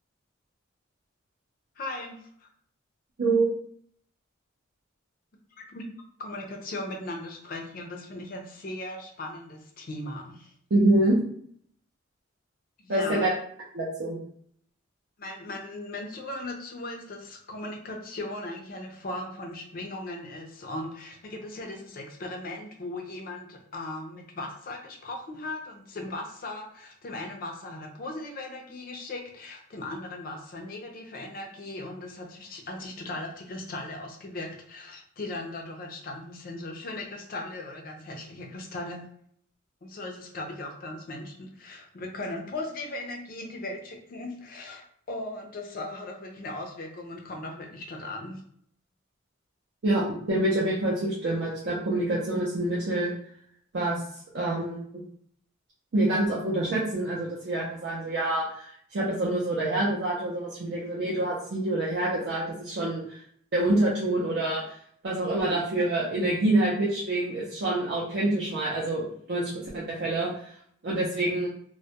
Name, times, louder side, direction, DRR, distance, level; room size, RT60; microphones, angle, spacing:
voice 1, 1.8-2.5 5.6-5.8 6.2-10.5 12.8-13.3 15.2-39.0 39.8-48.4 65.3-65.6, left 2 dB, 45° left, 2 dB, 0.4 m, -38 dB
voice 2, 3.2-3.5 10.7-11.2 12.9-13.3 13.7-14.2 49.8-53.1 53.7-54.0 54.3-54.8 55.9-63.2 63.5-64.8 65.0-70.5 70.8-71.5, right 2 dB, 55° right, -5 dB, 0.5 m, -26 dB
2.2 x 2.1 x 2.7 m, 0.64 s
head